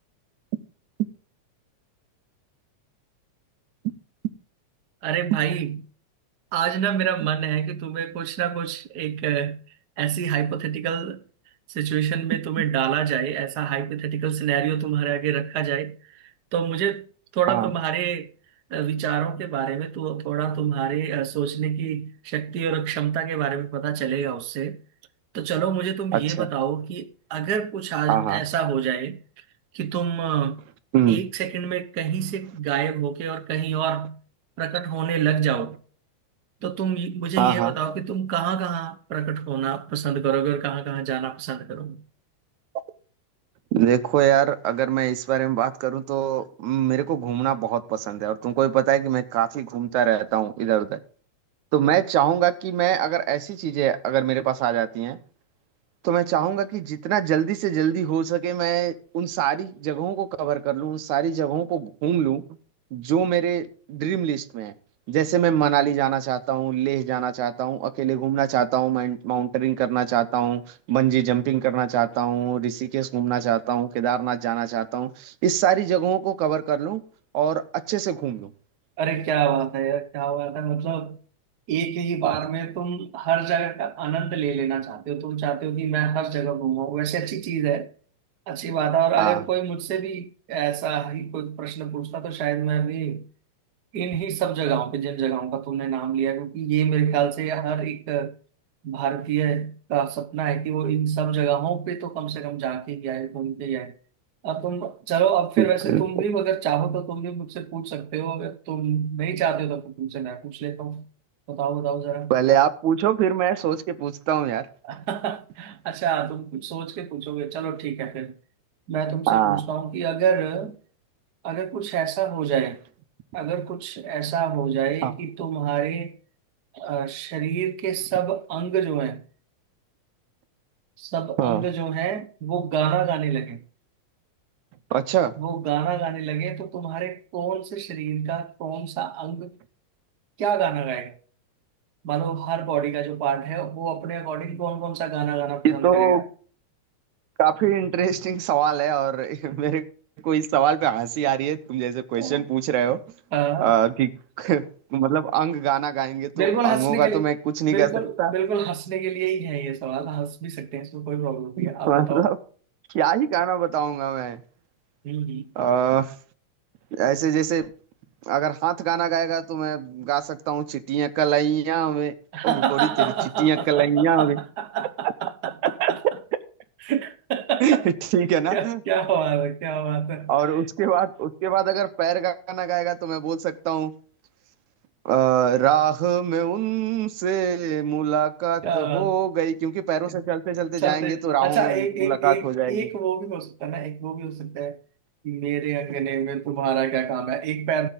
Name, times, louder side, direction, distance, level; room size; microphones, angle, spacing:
voice 1, 5.0-5.8 6.5-9.6 10.0-11.2 11.7-17.1 17.3-18.3 18.7-24.8 25.3-29.2 29.7-30.6 31.1-34.2 34.6-35.8 36.6-42.0 79.0-81.2 81.7-87.9 88.5-93.2 93.9-98.3 98.8-103.9 104.4-111.0 111.5-112.6 114.8-118.3 118.9-120.8 121.4-122.8 123.3-126.1 126.7-129.2 131.0-133.6 135.4-139.5 140.4-141.2 142.0-146.2 152.2-152.4 153.3-153.7 156.3-157.3 157.7-162.3 165.0-165.5 172.3-176.0 176.8-177.9 178.5-180.6 188.6-189.1 190.1-190.2 190.8-194.8 195.2-197.9, right 9 dB, 60° right, 1.0 m, -26 dB
voice 2, 26.1-26.5 28.1-28.4 30.9-31.2 37.4-37.8 43.7-51.0 51.7-55.2 56.0-62.4 62.9-64.7 65.1-70.6 70.9-77.0 77.3-78.5 89.2-89.4 105.6-106.0 112.3-114.7 119.3-119.6 125.0-125.1 131.4-131.6 134.9-135.3 145.6-146.2 147.4-149.8 150.2-153.0 153.6-154.1 154.4-154.6 154.9-157.9 158.2-158.3 161.6-162.4 163.0-164.4 165.6-166.1 167.0-167.7 168.3-172.1 172.4-172.9 173.4-174.4 175.8-175.9 177.6-178.8 180.3-183.9 185.1-192.9 195.9-196.0, right 10 dB, 85° right, 2.3 m, -23 dB
17.0 x 8.1 x 3.9 m
omnidirectional pair, 3.3 m